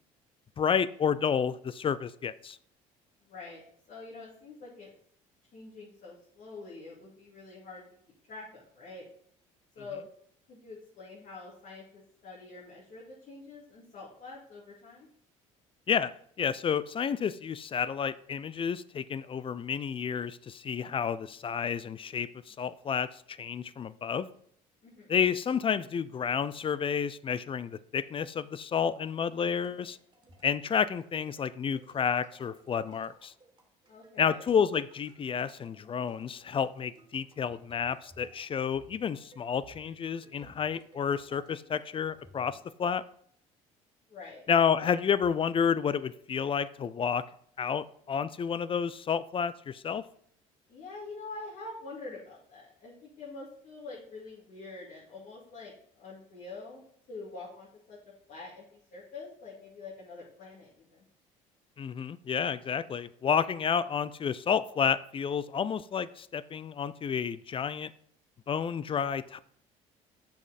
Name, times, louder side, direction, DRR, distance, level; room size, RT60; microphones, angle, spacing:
voice 1, 0.6-2.6 15.9-24.3 25.1-30.0 30.4-33.3 34.2-43.0 44.5-47.2 47.6-50.1 61.8-67.9 68.5-69.4, left 7 dB, 30° left, 16 dB, 0.4 m, -30 dB
voice 2, 3.2-4.9 5.5-7.8 8.3-9.1 9.7-10.0 10.5-15.1 24.8-25.1 33.9-34.4 44.1-44.5 50.7-58.0 58.3-61.0, left 3 dB, 55° left, -6 dB, 2.4 m, -46 dB
sound 1, 29.4-43.1, right 1 dB, 25° right, 2.1 m, -60 dB
6.6 x 5.3 x 4.1 m, 0.65 s
hypercardioid pair, 65°, 17 cm